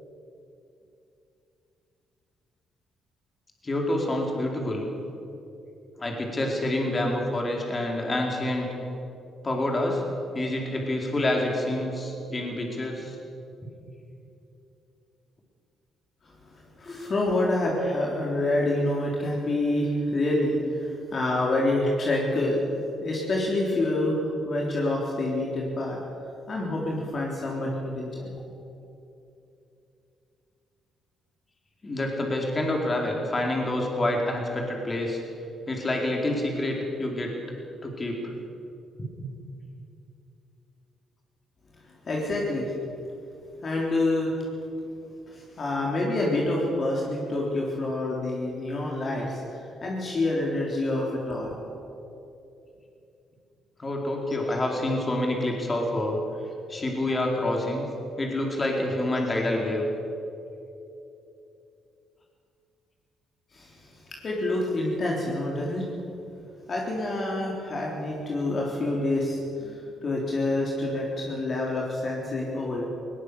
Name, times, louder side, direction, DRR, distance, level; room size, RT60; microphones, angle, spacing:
voice 1, 3.6-4.9 6.0-8.7 9.4-10.0 10.3-13.1 16.9-17.0 31.8-35.2 35.7-37.4 37.8-38.3 39.0-39.1 53.8-56.2 56.7-57.8 58.2-59.8, left 1 dB, 30° left, 0 dB, 4.4 m, -27 dB
voice 2, 16.2-22.6 23.0-26.0 26.5-28.4 42.1-42.7 43.6-44.3 45.3-51.5 63.5-63.9 64.2-65.9 66.7-72.9, left 2 dB, 45° left, -3 dB, 3.7 m, -27 dB
20.5 x 18.5 x 6.9 m, 2.8 s
cardioid pair, 90°, 0 cm